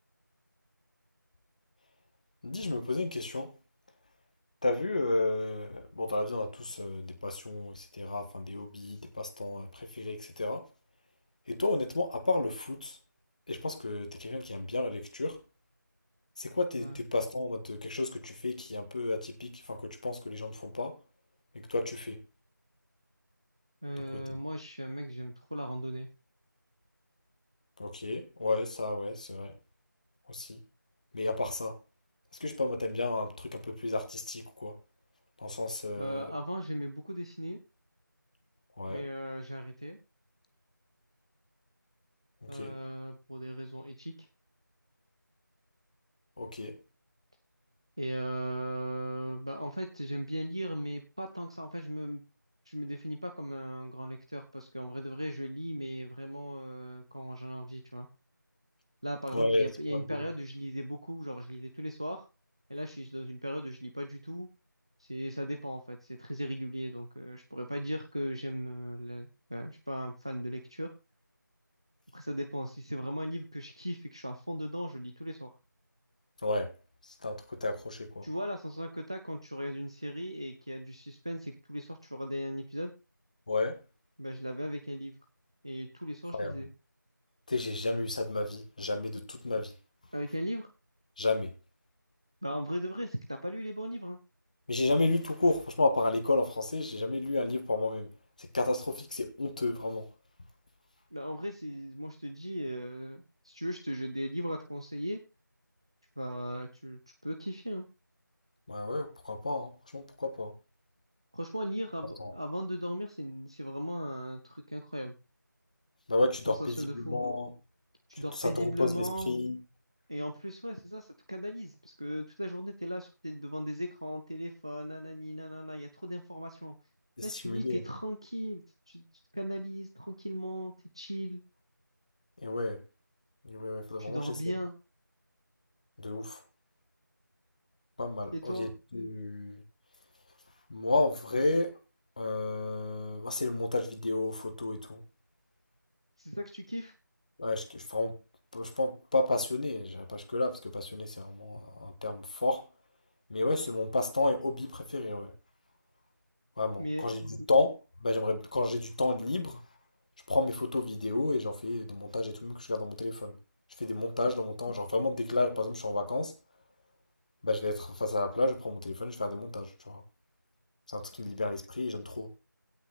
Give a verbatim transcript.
Dis, je me posais une question. T'as vu, euh, bon, dans la vie, on a tous euh, des passions, et cetera. Enfin, des hobbies, des passe-temps euh, préférés, et cetera. Et toi, honnêtement, à part le foot, et je pense que t'es quelqu'un qui aime bien la lecture, c'est quoi tes, tes passe-temps, en mode, quelque chose que tu fais qui est un peu atypique, enfin, que tu penses que les gens ne font pas, et que toi, tu fais, de ton côté? Euh, moi, je suis un mec, j'aime trop la randonnée. Ok, ouais, ça, ouais, c'est vrai, aussi. Mais à part ça, est-ce que je sais pas, moi, t'aimes bien un truc un peu plus artistique ou quoi? Dans le sens, Euh, euh, avant, j'aimais beaucoup dessiner, ouais, et euh, j'ai arrêté ok, euh, pour des raisons éthiques. ok. Et euh, bah, en fait, j'aime bien lire, mais pas tant que ça. En fait, je me, je me définis pas comme un grand lecteur, parce qu'en vrai de vrai, je lis, mais vraiment euh, quand j'ai envie, tu vois. Là, par exemple, il y Ouais, a, il c'est y a pas. une période où je lisais beaucoup, genre je lisais tous les soirs, et là, je suis dans une période où je lis pas du tout. C'est, ça dépend en fait, c'est très irrégulier, donc euh, je pourrais pas dire que j'aime. Euh, la- enfin, je suis pas un fan de lecture. Après, ça dépend. Si c'est vraiment un livre que je kiffe et que je suis à fond dedans, je le lis tous les soirs. Ouais, c'est un truc que t'es accroché, quoi. Tu vois la sensation que t'as quand tu regardes une série et qu'il y a du suspense et que tous les soirs tu regardais un épisode, Ouais, ben je l'avais avec un livre. Et tous les soirs je incroyable. lisais. Tu sais, j'ai jamais eu ça de ma vie. Jamais de toute ma vie. Avec un livre? Jamais. Bah en vrai de vrai, c'est que t'as pas lu les bons livres, hein. Mais j'ai jamais lu tout court. Franchement, à part à l'école en français, j'ai jamais lu un livre par moi-même. C'est catastrophique, c'est honteux, vraiment. Bah en vrai, c'est... moi je te dis, euh, si tu veux, je te j'ai des livres à te conseiller, tu, vas... tu... tu peux kiffer, hein. Ouais, ouais, pourquoi pas, hein. Franchement, pourquoi pas. Franchement, lire av- Attends. avant de dormir, c'est une- c'est vraiment un truc incroyable. Bah ouais, tu dors Sensation de fou. paisiblement, Tu tu- dors ça te repose paisiblement. l'esprit. Et en plus, ouais, c'est ça, ça te canalise. Parce que toute la journée, t'es là sur tes- devant des écrans, téléphone, nanani, nanana, il y a trop d'informations. T'es Là, tu lis, t'es stimulé. tranquille, tu, tu te canalises tranquillement, t'es chill, Et ouais, et ouais, ouais, faudrait tu vraiment que dors j'essaye. bien. De ouf. Pas mal. Et Ok. toi? tu- Moi, en vrai, euh, moi, c'est le montage vidéo, photo et tout. C'est ça que tu kiffes? Ouais, je, je, vraiment- je pense pas passionné, j'irai pas jusque-là, parce que passionné, c'est vraiment un terme fort. Mais ouais, c'est mon passe-temps et hobby préféré, ouais. Vraiment. Quand Mais j'ai du temps, bah, j'aimerais, quand j'ai du temps libre, je prends mes photos vidéo et j'en fais des montages et tout, même que je garde dans mon téléphone. Je fais des montages dans mon temps, genre vraiment dès que là, par exemple, je suis en vacances, bah, je vais être face à la plage, je prends mon téléphone, je vais faire des montages, tu vois. C'est un truc qui me libère l'esprit et j'aime trop.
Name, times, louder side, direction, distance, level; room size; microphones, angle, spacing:
voice 1, 2.4-3.5 4.6-10.6 11.5-13.0 13.5-15.4 16.4-21.0 21.7-22.2 24.3-24.4 27.8-29.5 30.3-30.6 31.1-31.8 32.4-34.8 35.4-36.3 38.8-39.0 42.4-42.7 46.4-46.8 59.3-60.2 76.4-76.7 77.2-78.2 83.5-83.8 86.3-86.5 87.5-89.7 91.2-91.5 94.7-98.1 98.5-100.1 108.7-110.5 112.2-112.3 116.1-117.5 118.2-119.6 127.2-127.8 132.4-132.8 133.4-134.4 136.0-136.4 138.0-139.6 140.7-141.7 142.2-145.0 147.4-148.1 148.5-152.7 153.3-155.3 156.6-159.6 160.3-163.3 163.8-166.3 167.4-170.0 170.9-172.3, left 2 dB, 20° left, 1.3 m, -31 dB
voice 2, 23.8-26.1 36.0-37.6 38.9-40.0 42.5-44.1 48.0-52.2 52.7-58.1 59.0-62.3 62.7-64.5 65.0-70.9 72.1-75.5 78.2-82.9 84.2-85.2 85.6-86.7 90.1-90.7 92.4-94.2 101.1-105.2 106.2-107.9 111.3-115.2 116.5-117.2 118.1-119.3 120.1-126.7 127.2-129.0 129.3-131.4 134.0-134.7 138.3-138.7 146.2-146.9 156.8-157.1 157.4-157.5, equal, 15° right, 0.5 m, -37 dB
17.0 x 6.1 x 4.0 m
figure-of-eight pair, 175°, 11 cm